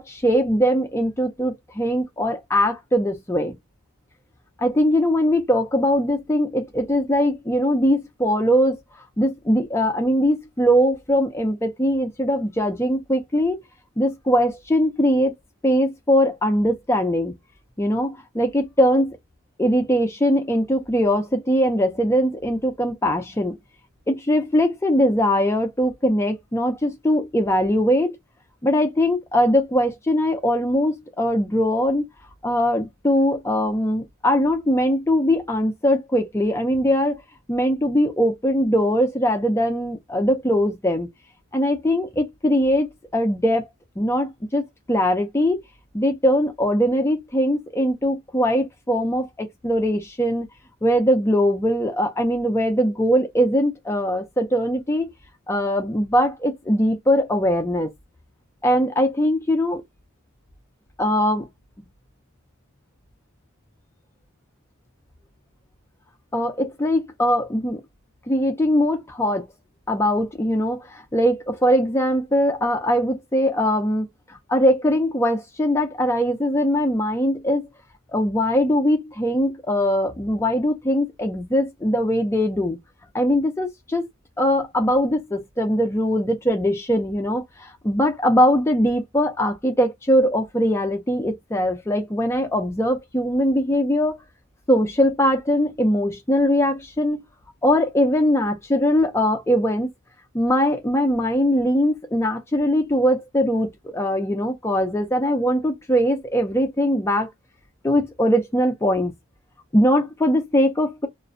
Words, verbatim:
shaped them into to think or act this way. I think, you know, when we talk about this thing, it, it is like, you know, these follows this the uh, I mean these flow from empathy instead of judging quickly. This question creates space for understanding. You know, like it turns irritation into curiosity and resilience into compassion. It reflects a desire to connect, not just to evaluate. But I think uh, the question I almost uh, drawn uh, to um, are not meant to be answered quickly. I mean, they are meant to be open doors rather than uh, the close them. And I think it creates a depth, not just clarity. They turn ordinary things into quite form of exploration where the global, uh, I mean, where the goal isn't uh, certainty, uh, but it's deeper awareness. And I think, you know, um, uh, it's like uh, m- creating more thoughts about, you know, like for example, uh, I would say um, a recurring question that arises in my mind is uh, why do we think uh, why do things exist the way they do? I mean, this is just uh, about the system, the rule, the tradition, you know, but about the deeper architecture of reality itself. Like when I observe human behavior, social pattern, emotional reaction, or even natural uh, events, my my mind leans naturally towards the root, uh, you know, causes, and I want to trace everything back to its original points, not for the sake of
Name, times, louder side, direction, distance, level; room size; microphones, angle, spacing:
voice 1, 0.0-3.6 4.6-8.8 9.2-13.6 14.0-15.3 15.6-17.3 17.8-19.2 19.6-23.6 24.1-28.2 28.6-32.1 32.4-37.2 37.5-41.1 41.5-42.9 43.1-43.7 44.0-44.6 44.9-45.6 45.9-50.5 50.8-55.1 55.5-57.9 58.6-59.8 61.0-61.5 61.8-61.9 66.3-67.8 68.3-69.5 69.9-77.7 78.1-82.8 83.1-84.1 84.4-94.2 94.7-97.2 97.6-99.9 100.3-107.3 107.8-109.1 109.7-111.1, equal, 10° left, 0.3 m, -21 dB
2.4 x 2.0 x 2.4 m
head